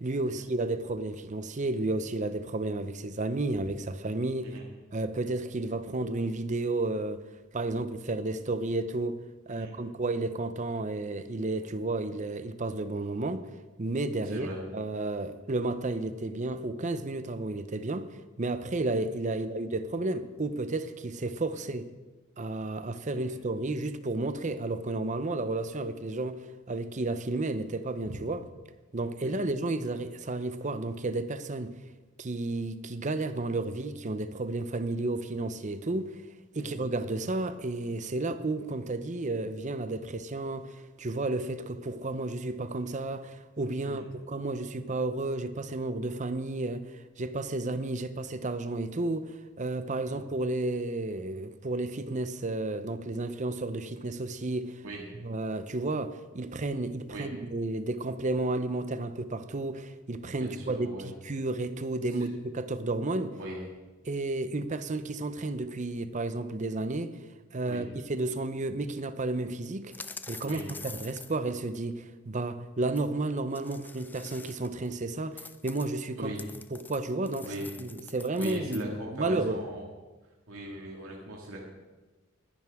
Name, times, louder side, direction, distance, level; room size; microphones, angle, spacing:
voice 1, 0.0-4.6 4.9-7.2 7.5-13.5 13.8-14.5 14.7-21.8 22.4-28.4 28.9-31.7 32.2-36.2 36.5-54.8 55.2-63.3 64.1-67.2 67.5-76.3 76.7-77.5 77.8-78.9 79.1-79.6, right 2 dB, 35° right, 0.7 m, -32 dB
voice 2, 14.2-14.6 19.3-19.4 23.3-23.4 28.0-28.2 29.2-29.5 36.6-36.8 43.8-44.0 50.2-50.3 54.8-55.1 57.1-57.3 60.4-61.1 62.2-62.3 63.3-63.7 67.7-67.8 70.4-70.8 76.2-76.4 77.4-77.7 78.3-79.9 80.5-81.7, right 1 dB, 75° right, 2.0 m, -39 dB
sound 1, 69.9-71.6 73.0-73.1 73.5-74.9 75.4-78.8, left 4 dB, 10° left, 0.3 m, -46 dB
20.5 x 10.5 x 3.6 m
head